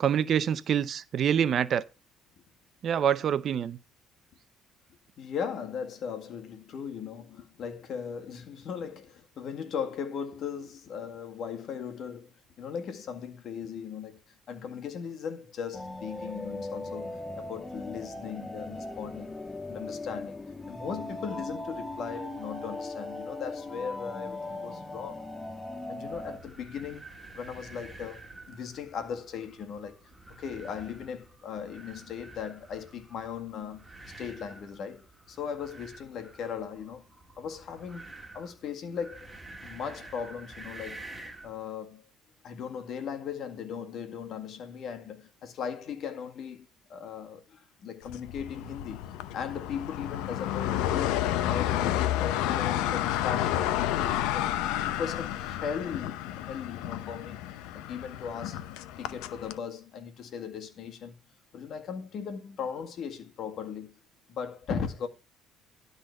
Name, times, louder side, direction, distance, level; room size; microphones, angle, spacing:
voice 1, 0.0-1.8 2.8-3.8, right 8 dB, 50° right, 0.6 m, -26 dB
voice 2, 5.2-14.2 14.5-19.3 19.7-25.2 25.9-30.0 30.4-33.8 34.2-37.0 37.4-38.1 38.3-39.4 39.6-41.1 41.4-42.1 42.4-57.4 57.7-58.6 59.0-61.2 61.5-63.9 64.3-65.1, left 7 dB, 60° left, 1.9 m, -38 dB
sound 1, 15.7-26.4, left 2 dB, 15° left, 1.6 m, -39 dB
sound 2, 26.1-41.6, right 2 dB, 10° right, 2.3 m, -49 dB
sound 3, 48.1-59.6, left 12 dB, 90° left, 0.7 m, -30 dB
12.0 x 4.0 x 6.6 m
cardioid pair, 100°, 0 cm